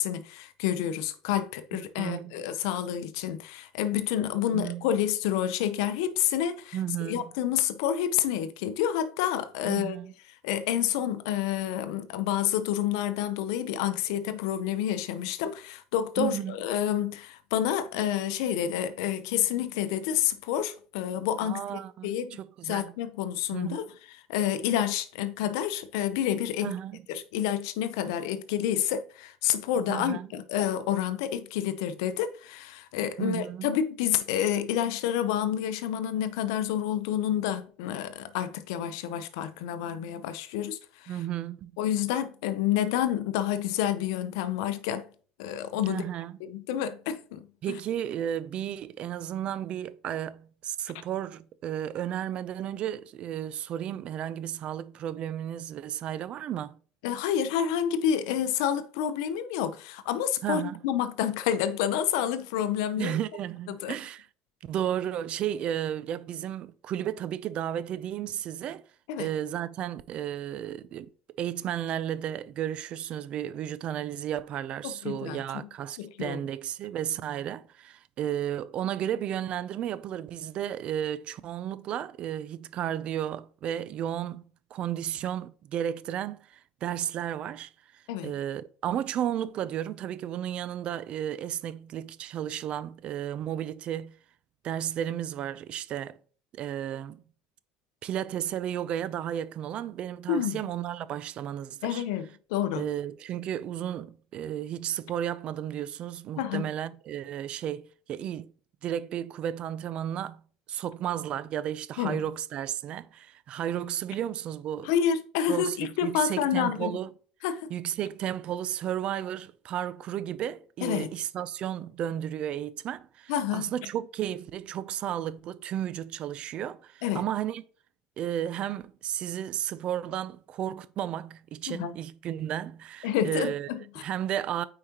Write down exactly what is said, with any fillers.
görüyoruz kalp e, sağlığı için. E, bütün bunu Hı. kolesterol, şeker hepsine Hı hı. yaptığımız spor hepsine etki ediyor. Hatta e, Hı. e, en son e, bazı durumlardan dolayı bir anksiyete problemi yaşamıştım. Hı Doktor hı. e, bana e, şey dedi, e, kesinlikle dedi spor e, bu Aa, anksiyeteyi çok güzel. düzeltme Hı konusunda hı. e, ilaç kadar e, birebir Hı hı. etkilidir. İlaç ne kadar etkiliyse spor da Hı aynı hı. e, oranda etkilidir dedi. E, Hı hı. tabii biz e, ilaçlara bağımlı yaşamanın ne kadar zor olduğunun da e, artık yavaş yavaş farkına varmaya başlıyoruz. Hı hı. O yüzden e, neden daha güzel bir yöntem varken e, onu Hı hı. deneyelim, değil mi? Peki e, bir en azından bir e, spor e, önermeden önce e, sorayım, herhangi bir sağlık probleminiz vesaire var mı? E, Hayır, herhangi bir e, sağlık problemim yok. Ama Hı spor hı. yapmamaktan kaynaklanan sağlık problemlerim olmadı. Doğru. Şey e, ya bizim kulübe tabii ki davet edeyim sizi. Evet, E, zaten e, eğitmenlerle de görüşürsünüz. Bir vücut analizi yaparlar. çok Su, güzel, yağ, çok kas kütle teşekkür ederim. endeksi vesaire. E, ona göre bir yönlendirme yapılır. Bizde e, çoğunlukla e, hit kardiyo ve yoğun kondisyon gerektiren dersler var. Evet, Ee, ama çoğunlukla diyorum, tabii ki bunun yanında e, esneklik çalışılan e, mobility derslerimiz var. İşte e, pilatese ve yogaya daha yakın olan, benim hmm, tavsiyem onlarla başlamanızdır. evet, doğru. E, çünkü uzun e, hiç spor yapmadım diyorsunuz, Aha, muhtemelen e, şey ya il, direkt bir kuvvet antrenmanına sokmazlar ya da işte evet. Hyrox dersine. Hyrox'u biliyor musunuz, bu Hayır, ilk CrossFit defa yüksek senden duydum. tempolu yüksek tempolu Survivor parkuru gibi e, Evet, istasyon döndürüyor eğitmen. aha, Aslında çok keyifli, çok sağlıklı, tüm vücut çalışıyor. evet. Ama hani e, hem sizi spordan korkutmamak için Aha, ilk günden evet. e, hem de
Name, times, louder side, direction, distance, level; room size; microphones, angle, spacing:
voice 1, 0.0-6.8 7.0-10.0 10.4-21.6 22.0-22.4 22.6-23.9 24.3-26.7 27.1-41.2 41.8-45.0 45.4-46.0 46.4-47.8 57.0-63.2 63.7-64.0 69.1-69.3 74.8-75.7 76.0-76.4 88.1-88.3 100.3-100.6 101.8-102.8 106.4-106.7 112.0-112.2 114.8-116.9 117.4-117.7 120.8-121.1 123.3-123.7 127.0-127.2 131.7-131.9 133.0-134.0, left 10 dB, 90° left, 0.7 m, -29 dB
voice 2, 2.0-2.3 4.5-4.9 6.7-7.3 9.6-10.1 16.2-16.6 21.4-22.9 23.5-23.8 26.6-27.0 29.9-30.3 33.2-33.7 41.1-41.7 45.9-46.4 47.6-56.8 60.4-60.8 63.0-64.3 64.6-68.8 69.2-71.1 71.4-84.4 84.7-94.2 94.6-96.2 96.5-97.2 98.0-102.0 102.7-108.5 108.8-110.4 110.7-114.9 115.5-117.1 117.7-127.6 128.2-133.7 134.0-134.6, right 10 dB, 50° right, 0.5 m, -33 dB
8.7 x 4.8 x 2.9 m
supercardioid pair, 110°, 2 cm